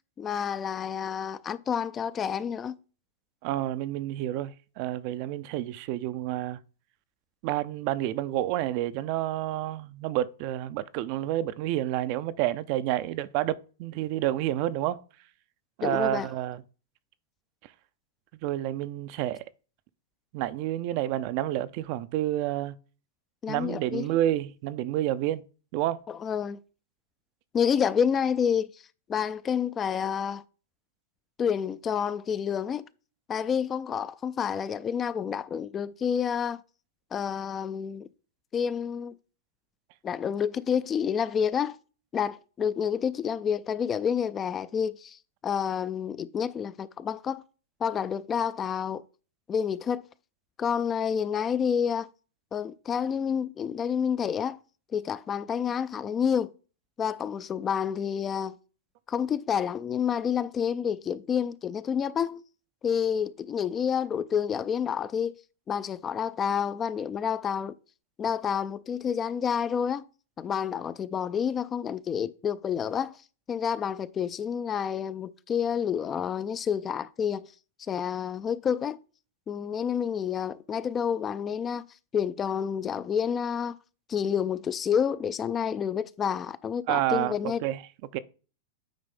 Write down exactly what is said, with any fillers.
mà lại à, an toàn cho trẻ em nữa. Ờ, mình mình hiểu rồi. Ờ, vậy là mình sẽ sử dụng à, bàn bàn ghế bằng gỗ này để cho nó nó bớt ờ, bớt cứng với bớt nguy hiểm lại, nếu mà trẻ nó chạy nhảy đợt va đập thì thì đỡ nguy hiểm hơn đúng không? Đúng rồi bạn. Ờ, rồi lại mình sẽ nãy như như này bạn nói năm lớp thì khoảng từ ờ, Năm năm giáo đến viên. mười năm đến mười giáo viên đúng không? Đúng rồi. Những cái giáo viên này thì bạn cần phải à, tuyển chọn kỹ lưỡng ấy, tại vì không có không phải là giáo viên nào cũng đáp ứng được cái à, ờ, cái um, đáp ứng được cái tiêu chí làm việc á, đạt được những cái tiêu chí làm việc. Tại vì giáo viên dạy vẽ thì ờ, ít nhất là phải có bằng cấp hoặc là được đào tạo về mỹ thuật. Còn ờ, hiện nay thì ờ, ờ, theo như mình theo như mình thấy á, thì các bạn tay ngang khá là nhiều, và có một số bạn thì ờ, không thích vẽ lắm nhưng mà đi làm thêm để kiếm tiền, kiếm thêm thu nhập á, thì những cái ờ, đối tượng giáo viên đó thì bạn sẽ có đào tạo. Và nếu mà đào tạo đào tạo một cái thời gian dài rồi á, các bạn đó có thể bỏ đi và không gắn kết được với lớp á, thành ra bạn phải tuyển sinh lại một kia lứa nhân sự khác thì sẽ hơi cực đấy. Nên là mình nghĩ à, ngay từ đầu bạn nên à, tuyển chọn giáo viên à, kỹ lưỡng một chút xíu để sau này đỡ vất vả trong cái quá trình À, dạy ok, nghề. ok.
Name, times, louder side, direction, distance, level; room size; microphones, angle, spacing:
voice 1, 0.2-2.7 15.8-16.3 23.4-24.1 26.1-26.6 27.5-28.7 29.1-30.4 31.4-32.9 33.3-36.6 37.1-38.1 38.5-39.1 40.0-41.8 42.1-45.2 45.4-47.4 47.8-49.0 49.5-50.0 50.6-52.1 52.5-54.6 54.9-56.5 57.0-58.6 59.1-62.4 62.8-65.3 65.7-67.7 68.2-70.1 70.4-73.2 73.5-77.5 77.9-79.0 79.5-81.9 82.1-83.8 84.1-87.6, left 7 dB, 25° left, 0.4 m, -29 dB
voice 2, 3.4-6.6 7.4-15.0 15.8-16.6 18.4-19.4 20.3-22.7 23.5-25.4 25.7-26.0 86.9-87.8 88.1-88.2, right 13 dB, 50° right, 0.5 m, -29 dB
8.9 x 3.3 x 5.4 m
hypercardioid pair, 125°, 0 cm